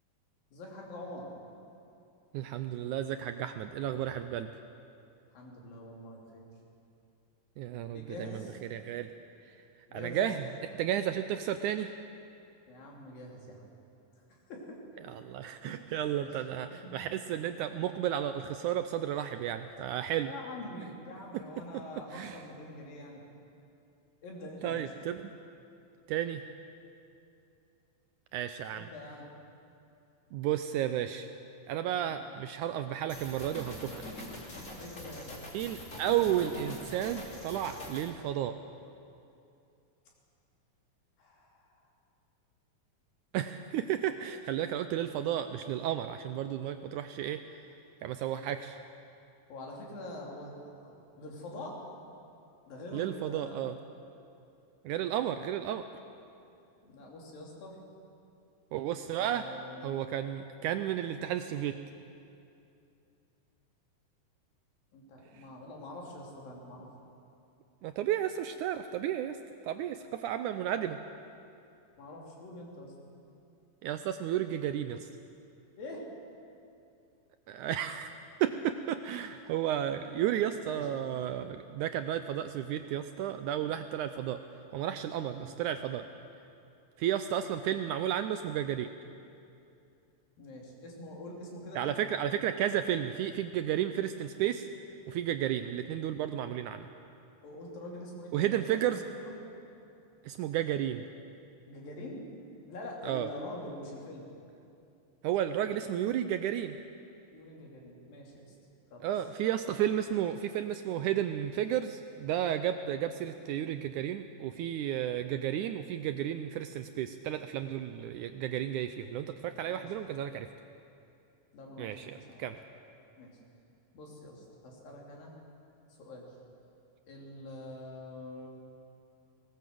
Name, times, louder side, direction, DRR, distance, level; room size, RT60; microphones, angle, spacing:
voice 1, 0.5-1.3 5.3-6.5 7.9-8.6 9.9-10.3 12.7-13.6 14.3-14.8 15.6-17.0 20.2-23.2 24.2-24.9 28.7-29.2 32.0-32.1 34.7-35.3 41.2-41.9 49.5-51.8 52.7-53.7 56.8-57.8 59.2-60.1 64.9-66.9 72.0-72.9 75.8-76.0 80.7-81.1 85.2-85.5 90.4-92.0 97.4-99.3 101.7-102.2 102.7-104.2 107.3-108.6 108.9-109.1 119.3-120.1 121.5-122.5 123.2-123.3 123.9-125.3 125.9-126.3 127.1-128.5, left 1 dB, 80° left, -1 dB, 4.7 m, -45 dB
voice 2, 2.3-4.5 7.6-8.4 8.7-9.1 9.5-9.6 9.9-10.5 10.8-12.0 15.1-20.3 22.1-22.4 24.6-25.3 26.1-26.4 28.3-28.9 30.3-31.3 31.7-34.0 35.5-38.6 43.3-47.4 48.0-48.8 52.9-53.8 54.9-55.8 58.7-59.5 59.8-61.8 65.3-65.4 67.8-69.4 69.6-71.0 73.8-75.1 77.5-78.1 78.4-84.4 84.7-86.1 87.0-88.9 91.8-94.7 95.1-96.9 98.3-99.0 100.2-101.1 103.0-103.3 105.2-106.8 109.0-120.5 121.8-122.6, right 11 dB, 80° right, 9 dB, 1.8 m, -32 dB
Roland In, 33.1-38.1, left 1 dB, 25° left, 2.7 m, -44 dB
19.0 x 18.5 x 7.7 m, 2.6 s
omnidirectional pair, 4.0 m